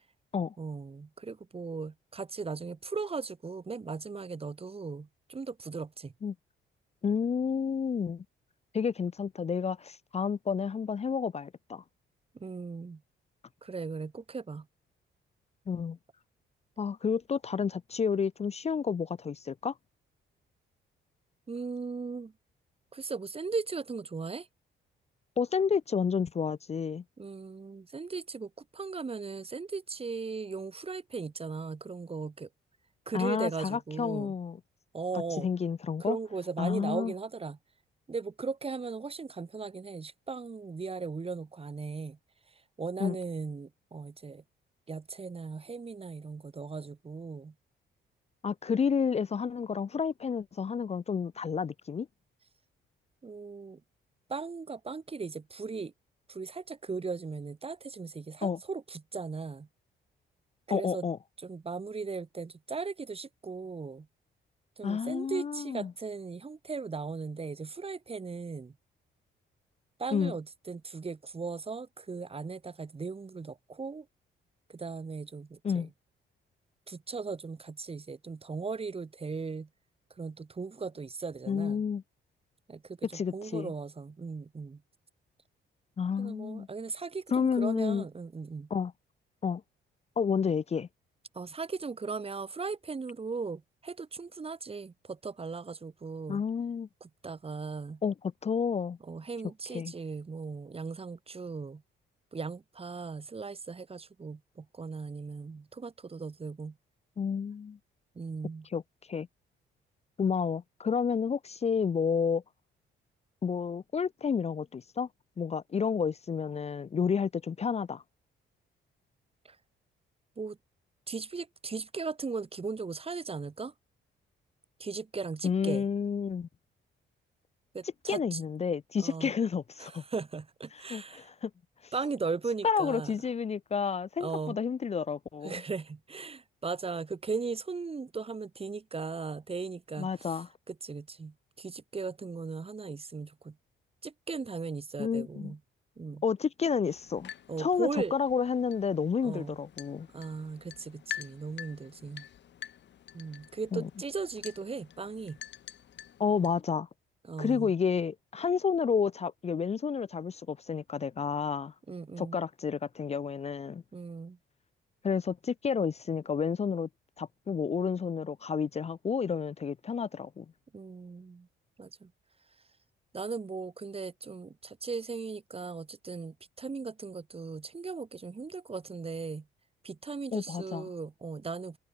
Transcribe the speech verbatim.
어, 어, 그리고 뭐 같이 나중에 풀어가지고 맨 마지막에 넣어도 좀 더 부드럽지. 음, 음, 되게 괜찮다. 내가 다음번에 한번 해 먹어봐야겠다. 음, 그래, 그래. 꼭 해봐. 음. 아, 그리고 또 다른 자취 요리 좀 쉬운 거 뭐가 더 있을까? 음, 글쎄, 뭐 샌드위치 같은 거 좋아해? 어, 샌드위치 완전 좋아하지. 음, 샌드위치 뭐 쿠팡 가면은 샌드위치용 후라이팬 있잖아. 그런 거 이렇게 그릴 아, 돼가지고. 사각형 같이 어, 생긴 그런 거? 그런 거에서 많이 아, 나오긴 하더라. 근데 뭐 그렇게 하면 훨씬 간편하긴 해. 식빵 위아래 올려놓고 안에 응, 원하는 어 이제 야채나 햄이나 이런 거 넣어가지고 아, 그릴에서 하는 거랑 후라이팬에서 하는 거랑 좀 달라, 느낌이? 음, 빵과 빵끼리 이제 불이 불이 살짝 그을려지면은 따뜻해지면서 이게 사- 어, 서로 붙잖아. 어, 그래서 어, 어. 좀 마무리될 때 좀 자르기도 쉽고 좀 샌드위치 아, 같은 형태로 나오는데 이제 후라이팬은 빵을 응, 어쨌든 두 개 구워서 그 안에다가 이제 내용물을 넣고 그 다음에 좀 응. 이제 붙여서 좀 같이 이제 좀 덩어리로 될 그런 또 도구가 또 있어야 되잖아. 음, 그게 좀 그치, 그치. 번거로워서. 음, 음. 아, 그래서 뭐, 아, 근데 사기 좀 그러면은, 그러면, 음, 음, 음. 어, 어, 어, 먼저 얘기해. 어, 사기 좀 그러면 프라이팬으로 해도 충분하지. 버터 아, 발라가지고 굽다가, 어, 버터. 어, 오케이, 햄, 오케이. 치즈, 뭐, 양상추, 뭐 양파 슬라이스 해가지고 먹거나 아니면 토마토도 넣어도 되고. 음, 음. 오케이, 오케이. 고마워. 그러면은 혹시 뭐, 뭐, 꿀템 이런 것도 있어? 뭔가 이런 거 있으면은 요리할 때 좀 편하다. 뭐, 뒤집개, 뒤집개 같은 건 기본적으로 사야 되지 않을까? 뒤집개랑 집게. 음, 그 집게는 자취, 있는데 어, 뒤집개는 없어. 빵이 숟가락으로 넓으니까, 뒤집으니까 어, 생각보다 힘들더라고. 그래. 맞아. 그 괜히 손 또 하면 디니까, 데이니까. 맞아. 그치, 그치. 뒤집개 같은 거는 하나 있으면 좋고, 집게는 당연히 있어야 음, 되고, 음. 어, 집게는 있어. 어, 처음에 볼, 젓가락으로 했는데 너무 어, 힘들더라고. 아, 그치, 그치. 너무 힘들지. 음. 그게 또 음. 찢어지기도 해, 빵이. 어, 맞아. 그리고 어, 이게 한 손으로 잡, 이게 왼손으로 잡을 수가 없으니까 내가 음, 음, 젓가락질 같은 경우에는. 음, 그래서 집게로 있으니까 왼손으로 잡고 뭐 오른손으로 가위질하고 이러면 되게 편하더라고. 음, 맞아. 나는 뭐, 근데 좀 자취생이니까 어쨌든 비타민 같은 것도 챙겨 먹기 좀 힘들 것 같은데, 비타민 어, 주스, 맞아. 어, 나는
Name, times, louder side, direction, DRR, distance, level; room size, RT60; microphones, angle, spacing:
voice 1, 0.6-6.1 12.3-13.0 13.6-14.7 21.5-22.3 22.9-24.5 27.2-32.5 33.1-34.3 34.9-35.5 36.0-37.6 38.1-42.2 42.8-44.4 44.9-47.5 53.2-53.8 54.3-55.9 56.3-59.7 60.7-61.1 61.4-64.1 64.8-68.7 70.0-74.1 74.7-75.9 76.9-79.7 80.2-81.8 82.7-84.8 86.2-88.7 91.3-96.4 97.0-98.0 99.0-101.8 102.3-106.8 108.2-108.7 119.4-119.6 120.4-120.6 121.1-123.7 124.8-125.9 127.7-128.4 129.0-129.3 129.8-131.3 131.9-133.1 134.2-134.6 135.4-143.6 144.0-145.6 146.0-146.2 147.5-148.1 149.2-149.6 150.1-152.3 153.1-155.4 157.3-157.7 161.9-162.4 163.9-164.4 170.7-171.5 171.8-172.1 173.1-179.4 179.8-181.8, right 4 dB, 30° right, 2.1 m, -38 dB
voice 2, 7.0-8.2 8.7-11.8 15.7-16.0 16.8-19.7 25.4-27.0 33.1-34.6 35.4-36.2 36.6-37.1 43.0-43.2 48.4-52.1 58.4-58.6 60.7-61.2 64.8-65.9 70.1-70.3 75.6-75.9 81.5-82.0 83.1-83.7 86.0-86.7 87.3-88.0 88.7-88.9 89.4-89.6 90.2-90.9 96.3-96.9 98.0-99.0 99.7-99.9 107.2-107.8 108.7-108.8 109.1-109.3 110.2-112.4 113.4-115.1 115.4-118.0 125.4-126.5 128.1-130.0 130.9-131.5 131.8-131.9 132.6-135.6 140.0-140.5 145.0-145.5 146.2-147.3 147.6-150.1 153.7-153.9 156.2-156.9 157.4-161.7 162.2-163.8 165.0-166.9 167.2-170.5 180.3-180.9, left 6 dB, 35° left, 0.6 m, -30 dB
sound 1, 146.9-156.6, left 10 dB, 65° left, 2.6 m, -47 dB
open air
cardioid pair, 90°, 20 cm